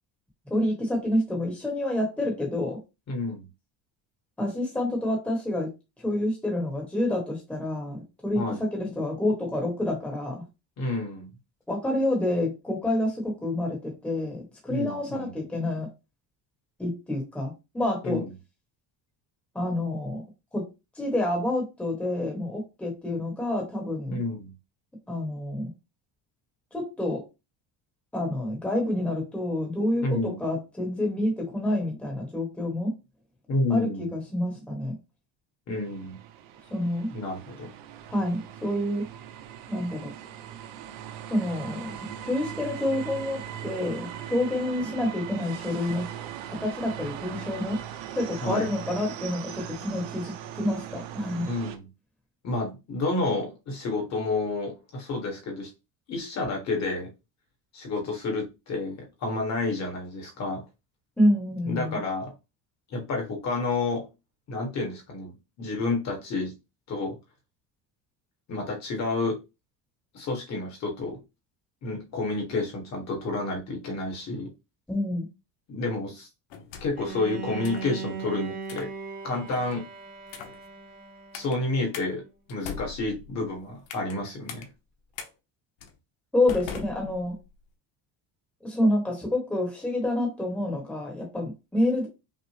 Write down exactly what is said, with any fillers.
取引先の人も一緒にはやってるけど、うん、アシスタントと私が共有してるのがじゅうだとしたら、取引先の人はごとかろくだから、うん、分かるようで誤解がすごく生まれてて、作り直さなきゃいけないっていうか、まああと、うん、あのこっちでアバウトでもう OK っていうのが多分、うん、あのちょっとあの外部になるとどういうことか全然見えてこないみたいな状況もある気がしましたね。うん、うん、そのなるほど。はい、そういうなんだろう、その共有してる情報によって表現しなきゃいけない書類の形だったり文章も結構変わるのかなっていうのがちょっと昨日気づきました。うん、まあどの仕事もそうですけど、一社だけで仕事するってあんまないじゃないですか。うん、だからやっぱり他のなんていうんですかね、自分たちとまた違う組織の人とコミュニケーションちゃんと取らないといけないし、うん、でも結構そういうコミュニケーション取るのって簡単そうに見えて難しい部分はありますよね。そうですね。あのそうなんかすごく不思議だなと思うのが、やっぱメール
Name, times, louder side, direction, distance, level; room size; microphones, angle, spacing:
voice 1, 0.5-2.8 4.4-5.7 6.0-10.4 11.7-15.9 16.8-18.2 19.5-20.2 20.5-20.7 20.9-24.2 25.1-25.7 26.7-27.2 28.1-32.9 33.7-34.9 36.7-37.1 38.1-39.0 39.7-40.1 41.3-46.1 46.5-47.8 48.2-51.5 61.2-62.0 74.9-75.3 86.3-87.4 88.6-92.1, left 1 dB, 5° left, 1.1 m, -28 dB
voice 2, 3.1-3.4 8.3-8.6 10.8-11.3 14.7-15.3 18.0-18.2 24.1-24.5 30.0-30.4 33.5-34.1 35.7-36.2 37.1-37.7 48.4-48.7 51.5-51.8 52.4-55.7 56.1-57.1 57.7-60.6 61.6-62.3 62.9-64.1 64.5-66.5 66.9-67.2 68.5-69.4 70.1-71.2 71.8-74.5 75.7-76.3 76.8-78.9 79.2-79.8 81.3-82.2 82.5-84.7, left 2 dB, 40° left, 1.3 m, -30 dB
sound 1, 35.7-51.8, right 10 dB, 70° right, 0.8 m, -40 dB
sound 2, 76.5-77.1 77.6-77.9 78.6-78.9 79.5-79.8 80.3-80.6 81.3-81.6 81.9-82.1 82.5-84.2 84.5-84.6 85.2-85.3 85.8-86.0 86.5-87.5, left 6 dB, 80° left, 1.0 m, -40 dB
Bowed string instrument, 76.9-81.9, right 5 dB, 20° right, 0.4 m, -39 dB
5.6 x 2.1 x 3.2 m
cardioid pair, 170°, 43 cm